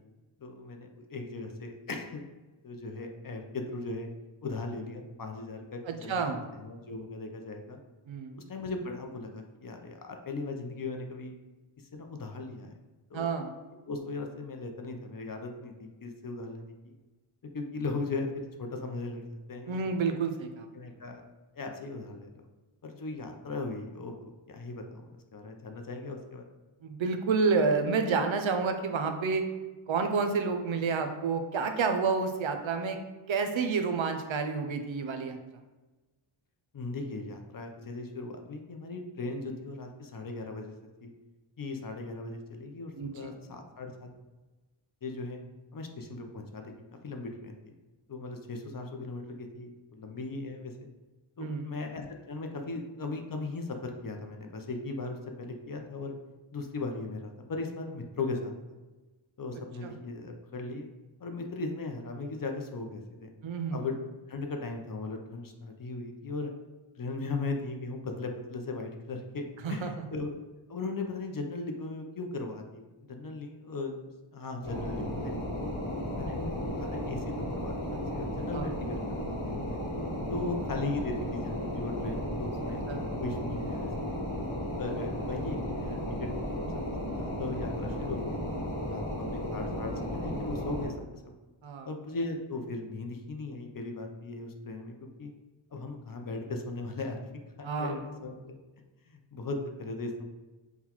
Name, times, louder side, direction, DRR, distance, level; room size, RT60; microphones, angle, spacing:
voice 1, 0.4-2.2 2.6-4.1 4.4-7.8 8.3-11.3 11.9-12.7 13.1-13.3 13.9-16.9 17.5-19.8 20.0-20.1 20.7-21.2 21.5-22.3 22.8-26.4 36.7-40.7 41.0-41.1 41.6-44.1 45.0-45.4 45.7-46.6 47.0-47.7 48.1-50.7 51.4-56.1 56.5-58.5 59.4-60.9 61.2-63.3 63.7-63.9 64.3-66.5 67.0-70.4 70.7-75.7 76.2-79.8 80.3-84.2 84.8-86.7 87.1-88.4 88.9-91.4 91.8-95.3 95.7-97.3 97.6-98.5 99.1-100.2, left 3 dB, 45° left, 3 dB, 0.5 m, -38 dB
voice 2, 5.9-6.4 8.1-8.4 13.1-13.5 19.7-20.7 26.8-29.5 29.9-33.0 33.3-35.4 43.0-43.3 51.4-51.8 59.8-59.9 63.4-63.8 69.6-69.9 78.5-78.7 82.9-83.1 91.6-91.9 97.6-98.0, right 4 dB, 70° right, 6 dB, 0.6 m, -29 dB
sound 1, 74.6-90.9, equal, 80° left, 1.1 m, -34 dB
5.7 x 2.2 x 2.9 m, 1.2 s
wide cardioid pair, 80°, 49 cm